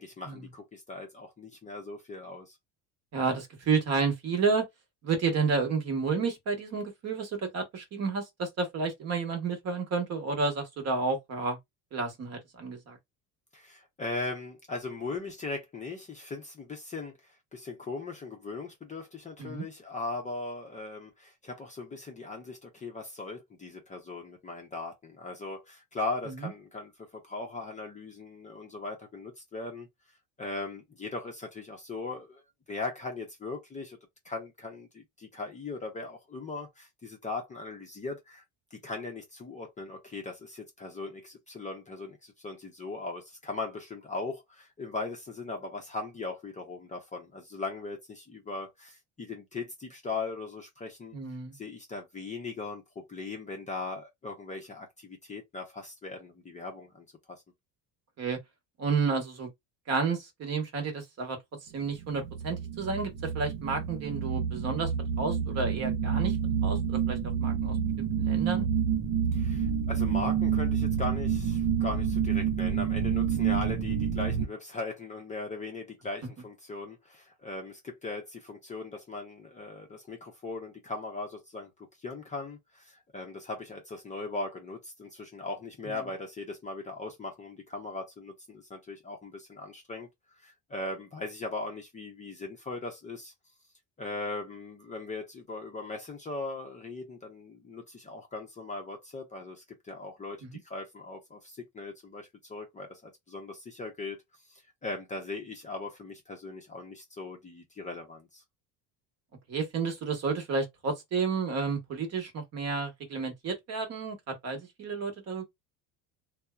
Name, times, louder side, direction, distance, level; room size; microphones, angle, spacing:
voice 1, 0.0-2.6 13.5-29.9 30.4-32.4 32.7-34.0 34.2-38.4 38.7-51.2 51.5-57.4 69.3-81.7 82.0-90.1 90.4-93.3 94.0-104.2 104.5-108.4, left 3 dB, 20° left, 0.5 m, -39 dB
voice 2, 3.1-4.7 5.0-11.6 11.9-13.0 19.4-19.6 26.3-26.5 51.1-51.5 58.2-58.4 58.8-59.5 59.9-64.9 65.2-66.4 66.6-68.7 85.8-86.0 100.4-100.6 109.5-115.4, right 4 dB, 40° right, 1.0 m, -31 dB
sound 1, 62.0-74.5, right 7 dB, 85° right, 0.8 m, -28 dB
2.7 x 2.1 x 2.3 m
cardioid pair, 135°, 40 cm